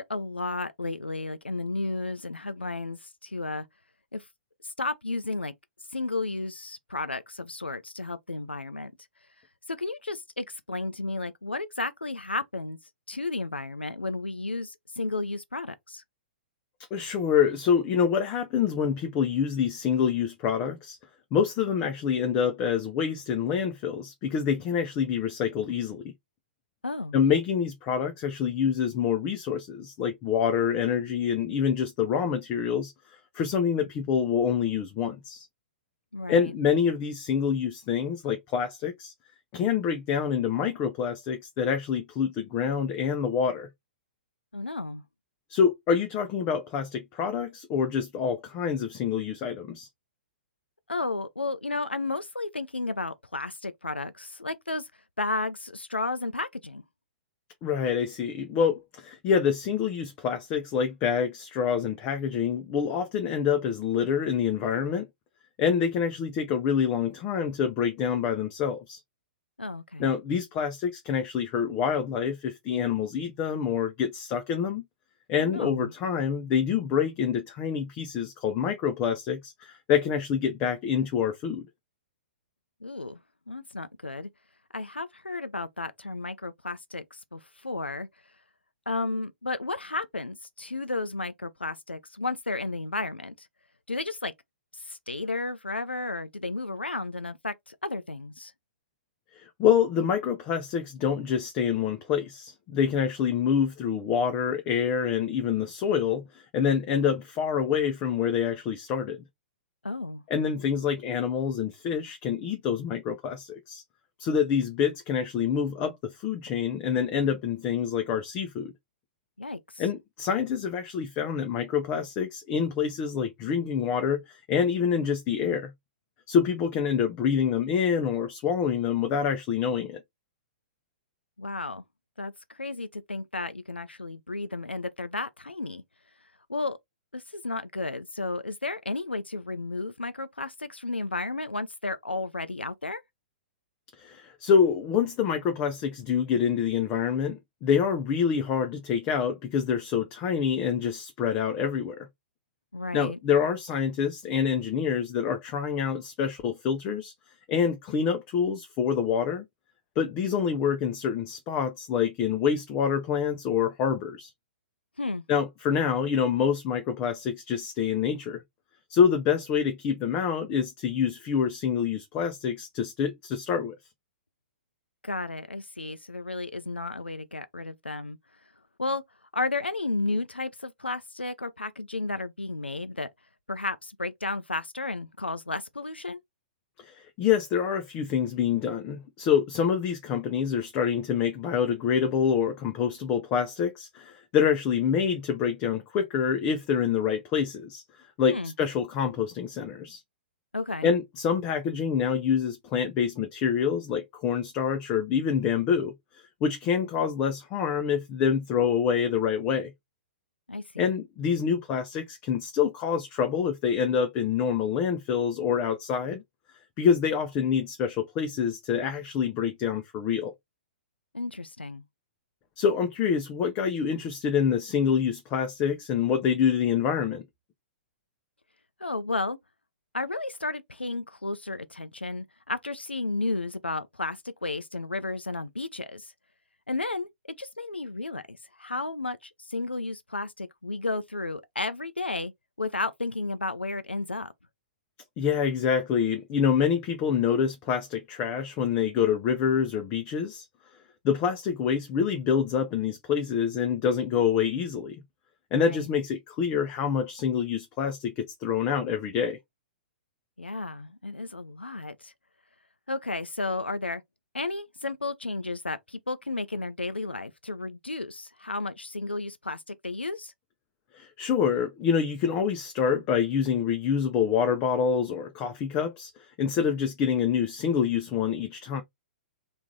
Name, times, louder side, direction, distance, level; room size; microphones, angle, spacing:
voice 1, 0.0-3.7 4.1-4.3 4.6-5.5 5.9-8.9 9.7-12.8 13.1-16.0 26.8-27.2 36.1-36.5 44.5-45.0 50.9-54.9 55.2-56.8 69.6-70.1 75.4-75.9 82.8-83.2 83.5-84.3 84.7-88.1 88.9-93.5 93.9-94.3 94.7-98.5 109.8-110.2 119.4-119.9 131.4-131.8 132.2-135.8 136.5-136.8 137.1-143.0 152.7-153.2 165.0-165.2 175.0-178.2 178.8-179.0 179.3-183.1 183.5-186.2 198.3-198.5 200.5-200.9 210.5-210.9 221.1-221.8 228.8-229.4 229.9-236.1 236.7-237.1 237.4-242.3 242.6-244.3 255.5-255.9 260.4-262.1 262.9-264.0 264.3-270.3, left 3 dB, 85° left, 0.4 m, -33 dB
voice 2, 16.9-21.0 21.3-26.0 27.1-35.5 36.3-39.1 39.5-43.7 45.5-49.9 57.6-65.1 65.6-69.0 70.0-74.8 75.3-81.6 99.4-109.2 110.3-113.8 114.2-118.7 119.8-125.7 126.3-130.0 144.0-152.1 152.9-157.1 157.5-159.4 160.0-164.3 165.3-168.4 168.9-173.8 186.8-200.0 200.8-209.7 210.8-216.2 216.8-220.3 222.6-227.2 245.2-250.4 251.0-255.0 255.5-259.4 270.9-276.1 276.4-278.8, left 7 dB, 30° left, 0.6 m, -26 dB
3.5 x 2.5 x 3.0 m
figure-of-eight pair, 115°, 6 cm